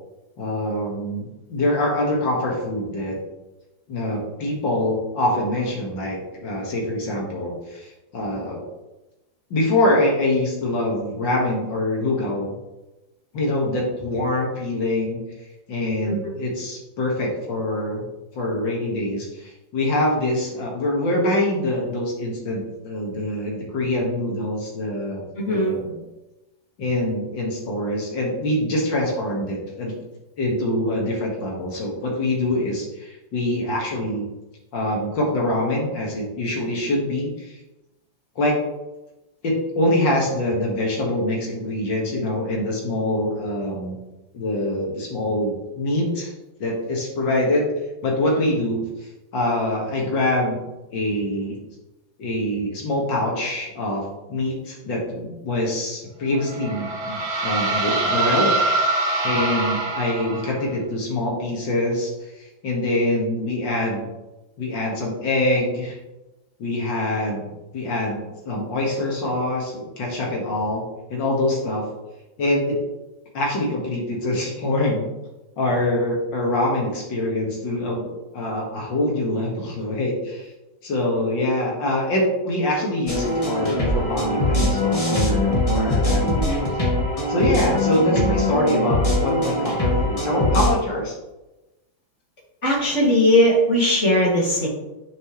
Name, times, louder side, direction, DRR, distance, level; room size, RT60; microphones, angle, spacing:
voice 1, 0.4-3.2 3.9-8.6 9.5-12.5 13.3-15.2 15.7-18.1 18.3-26.0 26.8-29.9 30.4-34.3 34.7-37.6 38.4-38.6 39.4-44.0 44.3-46.3 46.6-47.7 48.0-50.6 50.9-51.6 52.2-54.0 54.3-57.2 57.4-59.0 59.2-64.1 64.6-66.0 66.6-67.5 67.7-70.8 71.1-71.9 72.4-72.8 73.3-75.1 75.6-80.5 80.8-86.5 87.3-91.2, left 1 dB, 65° left, -2 dB, 2.4 m, -24 dB
voice 2, 25.4-25.7 92.6-94.7, left 1 dB, 35° left, -5 dB, 2.4 m, -18 dB
sound 1, 56.3-60.7, right 2 dB, 80° right, 1.9 m, -24 dB
sound 2, 83.1-90.7, left 1 dB, 20° left, 1.4 m, -22 dB
9.4 x 5.5 x 3.2 m, 1.0 s
omnidirectional pair, 2.1 m